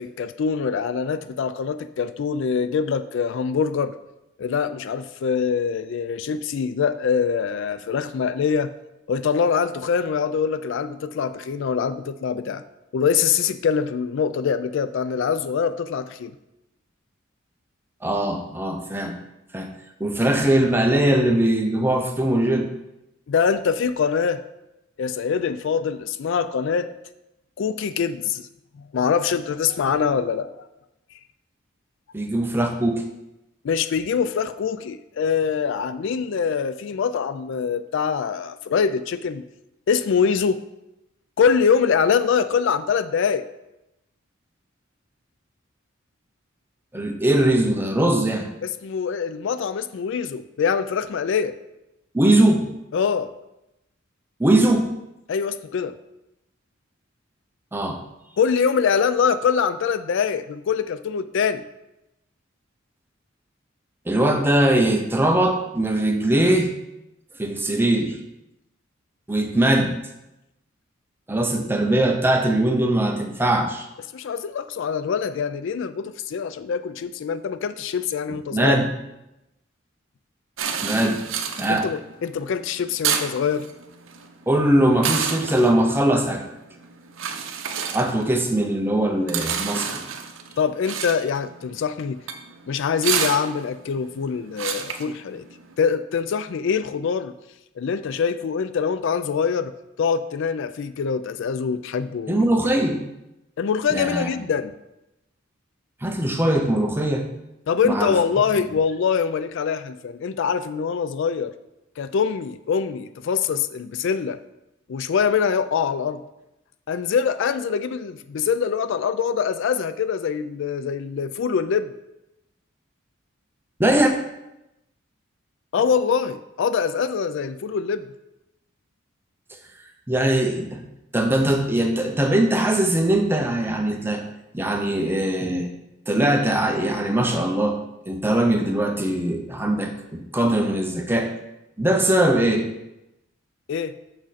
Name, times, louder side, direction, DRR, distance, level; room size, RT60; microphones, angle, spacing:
voice 1, 0.0-3.9 4.4-8.7 9.1-12.6 12.9-16.3 23.3-24.4 25.0-26.9 27.6-28.5 28.8-30.5 33.6-39.4 39.9-40.6 41.4-43.4 48.6-51.5 52.9-53.3 55.3-55.9 58.4-61.6 74.1-78.8 81.7-83.7 90.6-92.2 92.7-95.4 95.8-97.3 97.8-99.7 100.0-102.4 103.6-104.7 107.7-111.5 112.0-114.4 114.9-116.2 116.9-121.9 125.7-128.0 143.7-143.9, left 6 dB, 65° left, 13 dB, 0.4 m, -24 dB
voice 2, 18.0-19.1 19.5-19.7 20.0-22.7 32.1-33.0 46.9-48.5 52.1-52.7 54.4-54.9 57.7-58.0 64.1-66.7 67.4-68.2 69.3-69.9 71.3-73.9 78.5-78.9 80.8-81.2 81.6-81.9 84.5-86.4 87.9-90.0 102.3-103.0 103.9-104.3 106.0-107.3 107.8-108.2 123.8-124.1 130.1-130.8 131.1-134.2 134.5-135.7 136.1-137.8 138.1-141.3 141.8-142.7, right 1 dB, 10° right, 4 dB, 0.7 m, -21 dB
sound 1, 80.6-95.7, right 7 dB, 70° right, 0.7 m, -30 dB
6.3 x 6.2 x 4.1 m, 0.90 s
head